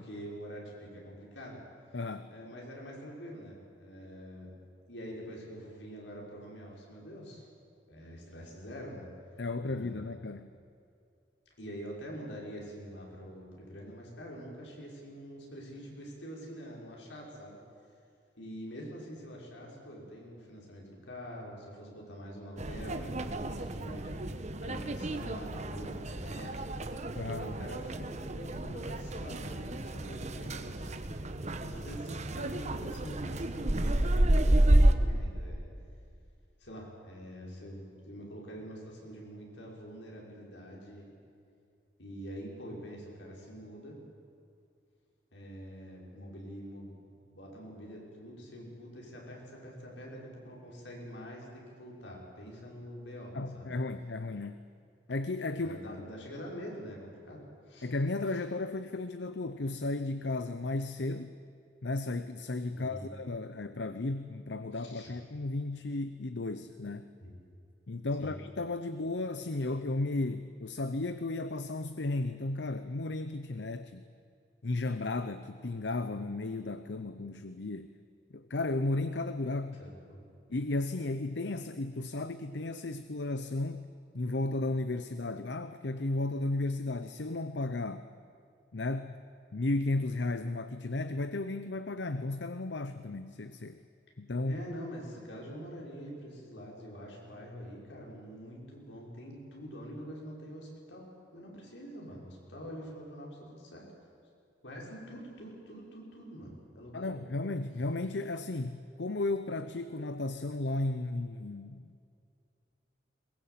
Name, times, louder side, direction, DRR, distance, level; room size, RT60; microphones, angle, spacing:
voice 1, 0.0-1.6 2.3-4.5 4.9-7.5 7.9-9.1 9.7-10.0 11.6-17.6 18.4-26.8 27.4-30.9 31.6-35.7 36.6-41.1 42.0-44.0 45.3-47.0 47.3-53.8 55.5-57.9 62.7-63.1 64.7-65.1 67.2-67.3 68.2-68.3 79.7-80.3 94.4-103.8 104.6-107.1, equal, 85° left, -2 dB, 6.2 m, -45 dB
voice 2, 1.9-2.3 9.4-10.5 27.1-27.5 53.3-54.6 55.1-55.9 57.8-61.3 61.8-67.1 67.9-74.0 74.6-77.9 78.3-79.8 80.5-83.8 84.1-88.0 88.7-89.1 89.5-93.8 94.2-94.6 106.9-112.1, left 2 dB, 70° left, 11 dB, 0.8 m, -34 dB
sound 1, 22.6-34.9, right 1 dB, 40° right, 1.2 m, -30 dB
22.0 x 21.5 x 8.6 m, 2.5 s
head